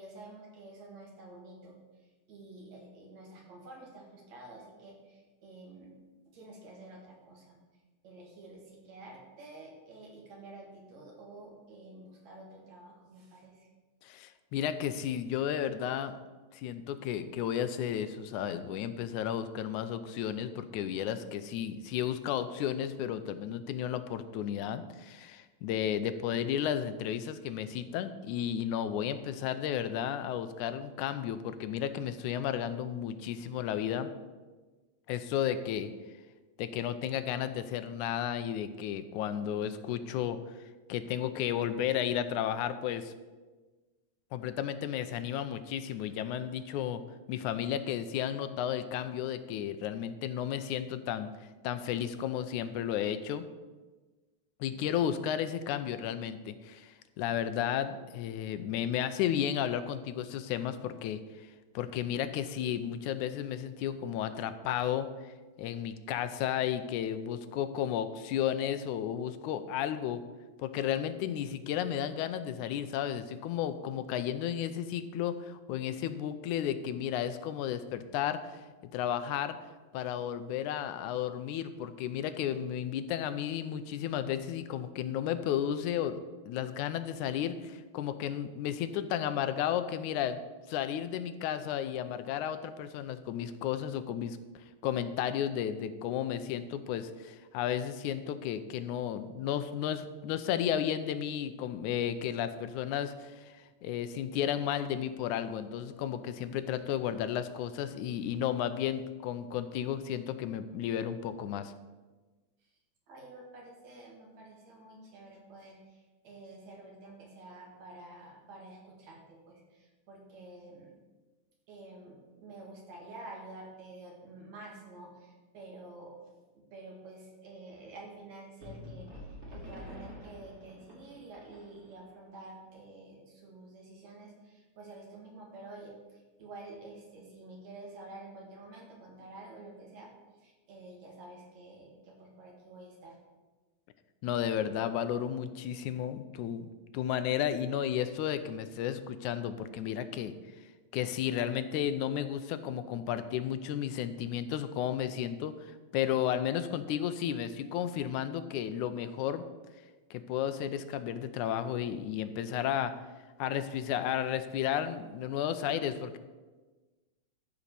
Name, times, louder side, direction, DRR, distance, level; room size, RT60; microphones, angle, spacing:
voice 1, 0.0-5.9 6.3-7.6 8.0-13.7 54.7-55.1 112.6-112.7 113.1-120.9 121.7-126.2 126.5-143.2, right 2 dB, 65° right, -1 dB, 3.3 m, -49 dB
voice 2, 14.0-16.1 16.5-34.1 35.1-35.9 36.6-40.4 40.9-43.1 44.3-47.0 47.3-51.3 51.6-53.4 54.6-61.5 61.8-70.2 70.6-78.6 78.9-79.6 79.9-86.2 86.5-90.4 90.7-94.4 94.8-111.7 144.2-146.7 146.9-150.3 150.9-159.4 160.1-162.9 163.4-166.2, left 10 dB, 90° left, 11 dB, 2.1 m, -33 dB
sound 1, 128.6-132.1, left 1 dB, 25° right, 2.0 m, -47 dB
13.0 x 5.2 x 6.8 m, 1.3 s
omnidirectional pair, 3.4 m